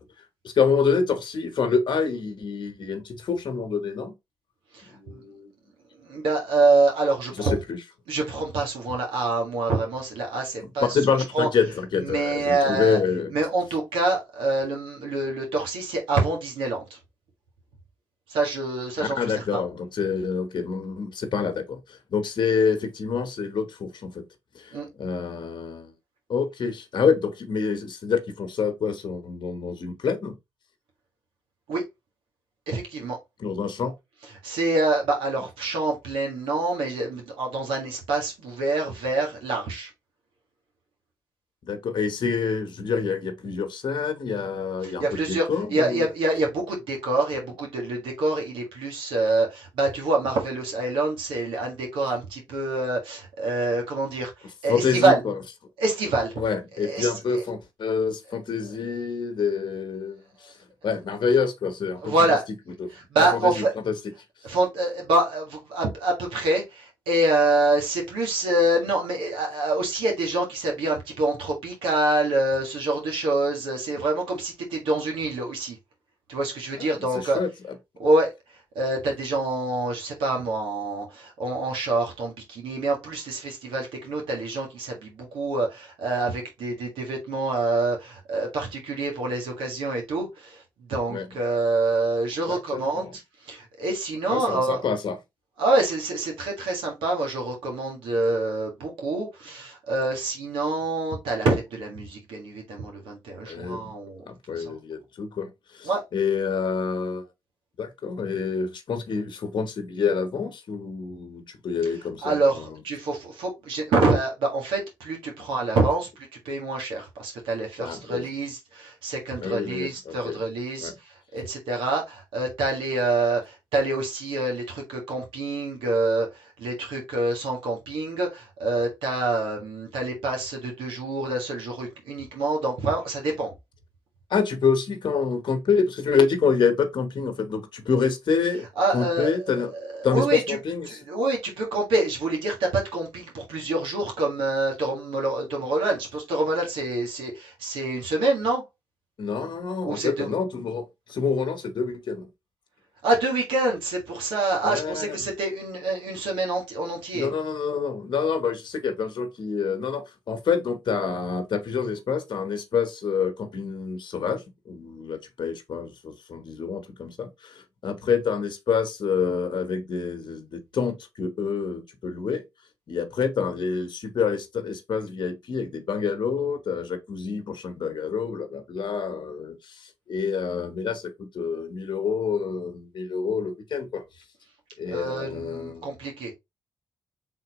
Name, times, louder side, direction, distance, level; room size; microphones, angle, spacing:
voice 1, 0.4-4.1 4.9-5.5 7.4-7.8 10.9-13.3 19.0-24.2 24.5-25.9 26.3-30.4 33.4-33.9 41.6-46.1 54.7-55.3 56.4-60.5 60.8-62.1 62.8-62.9 63.3-63.9 76.8-77.5 91.1-91.3 92.5-93.1 94.3-95.2 103.4-103.9 104.3-107.2 107.8-112.8 117.8-118.2 119.4-120.4 120.8-121.0 134.3-138.7 138.9-139.7 140.0-141.0 149.2-152.3 154.6-155.2 157.1-172.4 172.9-184.0 184.8-185.9, left 6 dB, 65° left, 1.0 m, -27 dB
voice 2, 4.7-5.2 6.0-7.5 8.1-11.0 11.3-11.5 12.0-13.0 13.3-17.0 18.3-19.6 24.7-24.9 31.7-31.8 32.7-33.2 34.4-39.9 44.8-55.2 55.8-56.4 56.8-57.4 62.0-62.4 62.9-63.7 64.4-75.8 76.3-77.4 78.0-78.3 78.8-90.6 90.9-94.8 95.6-104.2 104.5-104.7 105.8-106.0 112.2-133.5 138.8-140.6 140.9-148.6 149.8-150.3 153.0-157.3 184.9-186.3, right 2 dB, 90° right, 1.7 m, -26 dB
4.2 x 3.8 x 3.0 m
cardioid pair, 60°, 9 cm